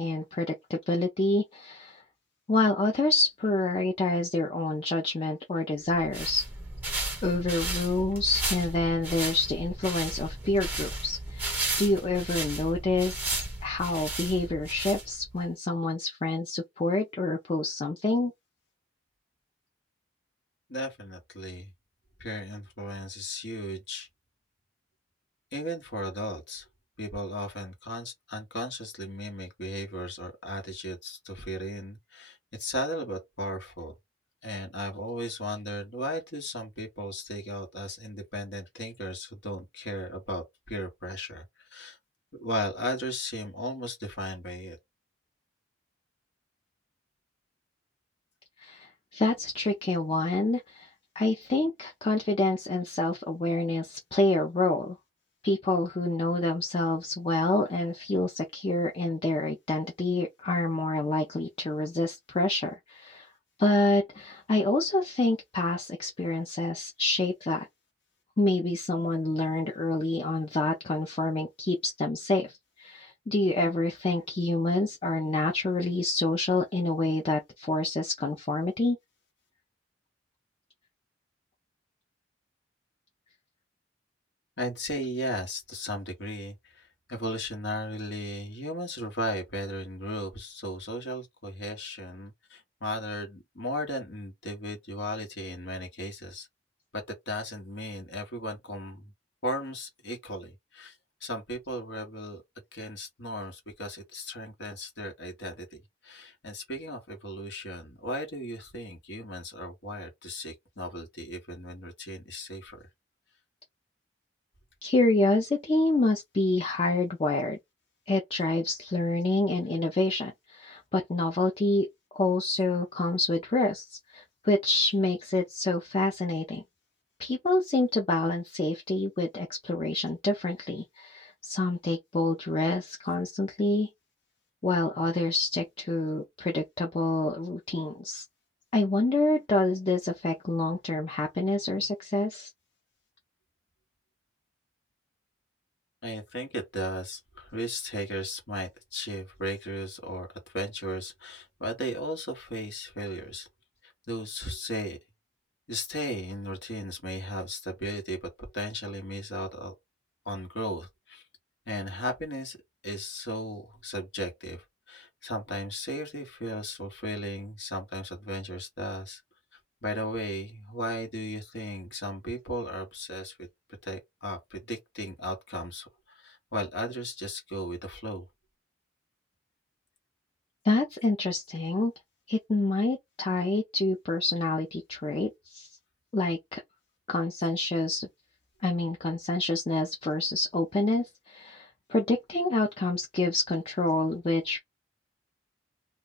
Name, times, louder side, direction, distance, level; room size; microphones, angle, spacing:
voice 1, 0.0-2.0 2.5-6.5 7.2-18.3 48.6-50.9 51.2-55.0 55.4-63.3 63.6-67.7 68.4-79.0 114.8-117.6 118.1-121.9 122.1-126.6 127.2-133.9 134.6-138.2 138.7-142.5 180.6-181.9 182.3-185.7 186.1-186.6 187.1-188.1 188.6-194.6, left 2 dB, 30° left, 0.4 m, -27 dB
sound 1, 5.9-15.4, right 2 dB, 10° right, 1.0 m, -34 dB
voice 2, 20.7-21.7 22.2-24.1 25.5-26.7 27.0-33.9 34.4-42.0 42.3-44.8 84.6-96.5 96.9-99.1 99.4-102.4 102.7-112.8 146.0-153.5 153.8-155.0 155.7-159.7 160.2-161.2 161.7-162.6 162.8-169.2 169.8-173.5 173.8-178.2, equal, 75° left, 1.2 m, -36 dB
2.4 x 2.2 x 3.7 m
head